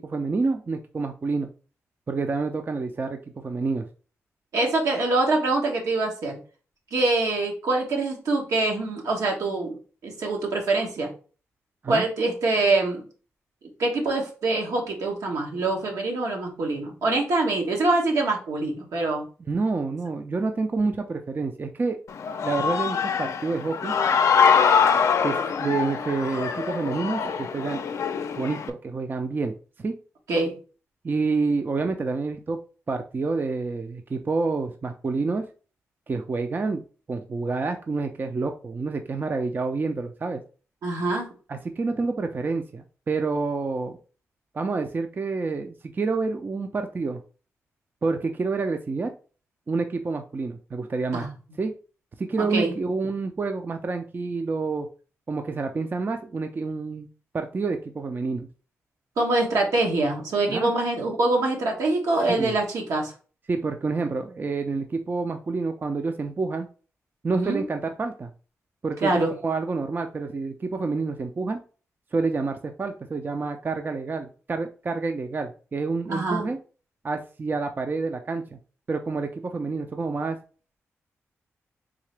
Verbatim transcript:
equipo femenino, un equipo masculino, porque también me toca analizar equipos femeninos. Eso que, la otra pregunta que te iba a hacer, que, ¿cuál crees tú que es, o sea, tú, según tu preferencia, cuál, este, qué equipo de, de hockey te gusta más, lo femenino o lo masculino? Honestamente, eso lo vas a decir que masculino, pero... No, no, yo no tengo mucha preferencia, es que la verdad hay muchos partidos de hockey de, de, de equipos femeninos que juegan bonito, que juegan bien, ¿sí? Ok. Y obviamente también he visto partidos de equipos masculinos que juegan con jugadas que uno se queda es loco, uno se queda maravillado viéndolo, ¿sabes? Ajá. Así que no tengo preferencia, pero vamos a decir que si quiero ver un partido porque quiero ver agresividad, un equipo masculino me gustaría más, ah. ¿sí? Si quiero okay. un, un juego más tranquilo, como que se la piensan más, un, un partido de equipos femeninos. Como de estrategia, son equipos más, un juego más estratégico, sí. El de las chicas. Sí, porque un ejemplo, en el equipo masculino, cuando ellos se empujan, no uh-huh. suelen cantar falta, porque claro. es como algo normal, pero si el equipo femenino se empuja, suele llamarse falta, eso se llama carga legal, car- carga ilegal, que es un Ajá. empuje hacia la pared de la cancha, pero como el equipo femenino es como más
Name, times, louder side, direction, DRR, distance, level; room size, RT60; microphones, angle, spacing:
voice 1, 0.0-1.5 2.1-3.9 11.8-12.1 19.5-22.0 22.4-23.9 25.2-27.8 28.4-29.9 31.0-32.6 32.9-35.5 36.1-36.8 37.1-40.4 41.5-44.0 44.5-47.2 48.0-49.1 49.7-51.3 51.6-51.7 52.2-54.9 55.3-57.1 57.3-58.5 60.5-60.7 62.3-62.5 63.5-66.7 67.2-68.3 68.8-71.6 72.1-76.6 77.0-78.6 78.9-80.4, right 4 dB, 40° right, 6 dB, 0.4 m, -28 dB
voice 2, 4.5-6.4 6.9-11.1 11.9-13.0 13.8-19.2 30.3-30.5 40.8-41.3 51.1-51.3 52.4-52.7 59.2-63.1 67.3-67.6 69.0-69.3 76.1-76.4, right 2 dB, 80° right, 0 dB, 1.2 m, -24 dB
Human voice / Cheering, 22.1-28.7, left 6 dB, 70° left, 0.4 m, -23 dB
3.7 x 2.8 x 3.2 m, 0.37 s
cardioid pair, 60°, 5 cm